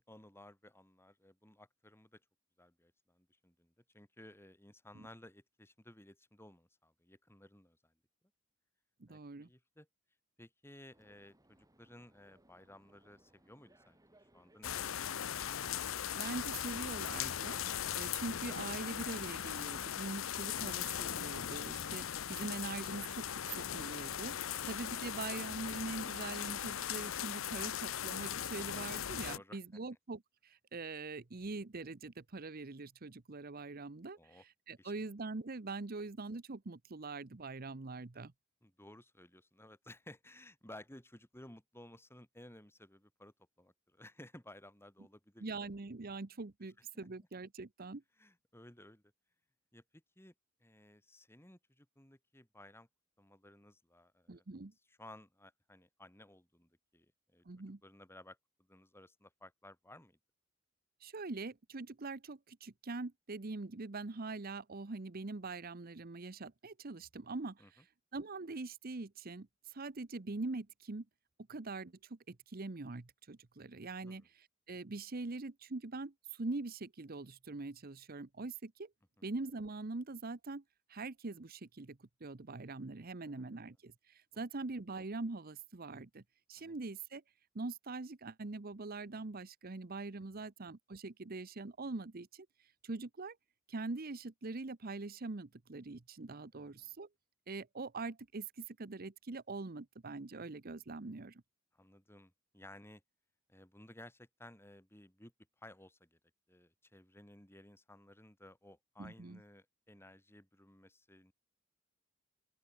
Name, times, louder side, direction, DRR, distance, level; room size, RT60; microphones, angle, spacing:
voice 1, 0.1-2.2 2.6-7.9 9.1-9.9 10.4-15.4 24.5-24.8 28.5-29.6 34.1-34.4 34.8-34.9 38.6-45.7 46.9-47.1 48.2-49.0 49.7-50.3 50.6-52.9 53.2-54.4 54.9-57.4 57.8-60.2 67.6-67.7 74.0-74.3 79.2-79.3 83.2-83.6 84.3-84.5 86.6-86.8 90.3-90.4 96.5-96.9 101.7-103.0 103.5-105.3 105.6-106.2 106.5-111.3, left 1 dB, 10° left, 6.5 m, -57 dB
voice 2, 9.0-9.5 16.1-17.6 17.9-24.4 24.7-34.2 34.7-38.3 45.4-48.0 54.3-54.7 57.5-57.8 61.0-67.6 68.1-71.1 71.5-78.9 79.2-80.6 80.9-83.9 84.4-86.2 86.5-87.2 87.5-92.5 92.8-93.4 93.7-97.1 97.5-101.4 109.0-109.4, right 3 dB, 50° right, 0.9 m, -43 dB
sound 1, 10.9-16.8, right 1 dB, 20° right, 4.5 m, -68 dB
Hail&Rain, 14.6-29.4, left 9 dB, 80° left, 0.7 m, -39 dB
open air
head